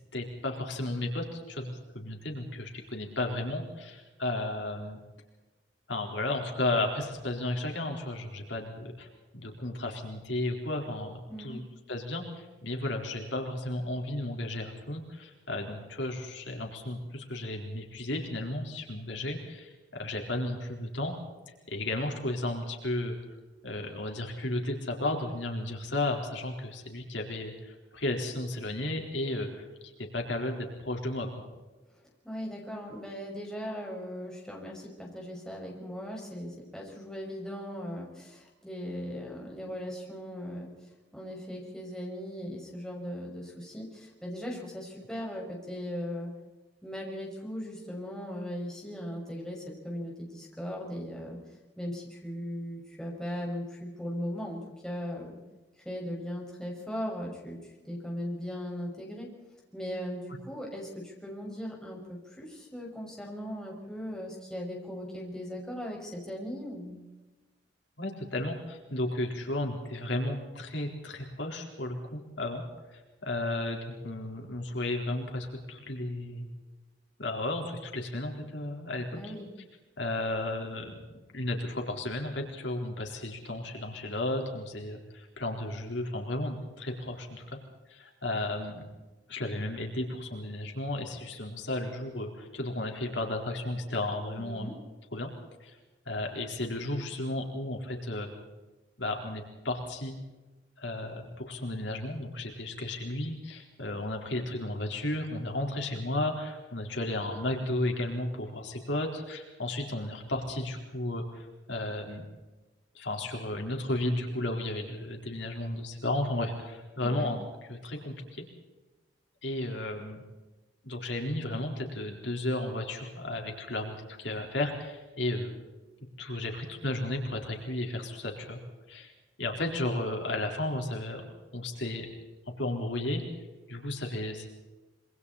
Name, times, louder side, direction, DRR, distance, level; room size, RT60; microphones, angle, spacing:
voice 1, 0.1-5.0 5.9-9.1 9.3-11.6 11.9-21.2 21.7-23.2 23.6-31.4 68.0-72.6 72.9-76.5 77.2-79.3 80.0-87.6 87.9-88.8 89.3-94.7 95.1-95.3 95.6-95.8 96.1-98.3 99.0-100.2 100.8-112.2 112.9-117.4 117.7-118.4 119.4-120.2 120.8-125.6 126.2-128.6 128.9-129.1 129.4-132.1 132.6-133.2 133.7-134.5, left 1 dB, 80° left, 2 dB, 4.2 m, -34 dB
voice 2, 11.3-11.6 32.2-40.7 41.1-46.3 46.8-51.4 51.8-55.4 55.8-57.6 57.8-59.3 59.7-67.0 79.1-79.5 94.4-94.7 117.0-117.3, equal, 5° left, -2 dB, 5.9 m, -38 dB
26.5 x 24.0 x 4.3 m, 1.1 s
head